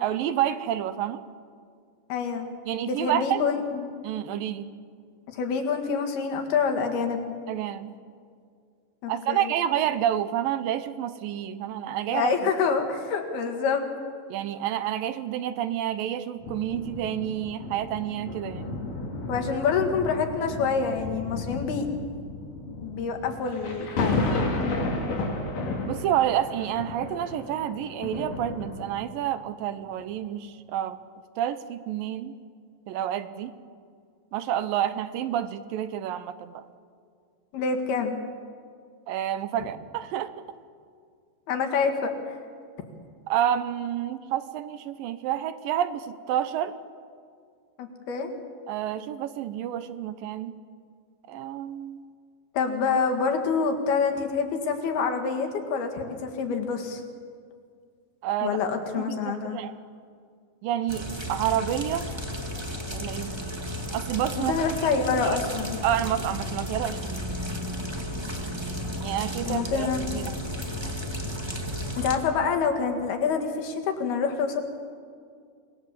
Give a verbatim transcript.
او ليه فايب حلوه، فاهمه؟ ايوه. يعني في بتحبيه واحد يكون امم قولي لي. بتحبيه يكون فيه مصريين اكتر ولا اجانب؟ اجانب. اصل انا اوكي. جايه اغير جو، فاهمه؟ مش جايه اشوف مصريين، فاهمه؟ انا أنا جايه افصل. ايوه بالظبط. يعني انا انا جايه اشوف دنيا تانية، جايه اشوف كوميونيتي تاني، حياه تانية كده يعني. وعشان برضه نكون براحتنا شوية، يعني المصريين بي بيوقفوا الحال. بصي هو للاسف يعني انا الحاجات اللي انا شايفاها دي هي ليه ابارتمنتس، انا عايزه اوتيل. هو ليه مش اه اوتيلز في اتنين في الاوقات دي؟ ما شاء الله احنا محتاجين بادجت كده كده عامه بقى. ليه بكام؟ آه مفاجاه. انا خايفة. أم حاسه اني اشوف يعني في واحد في واحد ب ستاشر. اوكي. آه شوف بس الفيو واشوف المكان. أم، طب برضه بتاع ده، انتي تحبي تسافري بعربيتك ولا تحبي تسافري بالبص آه لا ولا قطر ممكن مثلا ده؟ نسافر يعني عربيه ولا ايه؟ اصل بص بس انا مثلا. بحكي طيارة اصلا. اه انا موافقه عامه لو طياره قشطة. يعني انا كده كده طياره ممكن. جميله. انت عارفة بقى لو كانت الأجازة دي في الشتاء كنا نروح الأقصر.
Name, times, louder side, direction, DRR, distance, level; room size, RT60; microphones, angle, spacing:
voice 1, 0.0-1.2 2.7-3.4 4.0-4.7 7.5-7.9 9.1-12.3 14.3-18.8 24.3-24.8 25.9-31.0 31.4-32.3 32.9-33.5 34.3-36.6 39.1-40.3 43.3-46.7 48.7-50.5 51.3-52.0 58.2-58.6 59.0-59.7 60.6-62.1 62.9-63.3 63.9-65.4 65.8-67.2 69.0-71.0, right 11 dB, 75° right, 12 dB, 2.4 m, -29 dB
voice 2, 2.1-2.5 2.9-3.9 5.3-7.2 9.0-9.5 12.1-13.9 19.3-21.9 22.8-24.3 37.5-38.2 41.5-42.4 47.8-48.3 52.5-57.0 58.4-59.6 64.4-65.8 69.5-70.0 72.0-74.6, left 5 dB, 90° left, 5 dB, 4.0 m, -27 dB
sound 1, 16.4-29.2 29.9-30.0, left 2 dB, 60° left, 4.5 m, -33 dB
sound 2, 60.9-72.2, equal, 15° right, 0.8 m, -33 dB
26.5 x 19.5 x 7.6 m, 2.2 s
omnidirectional pair, 4.3 m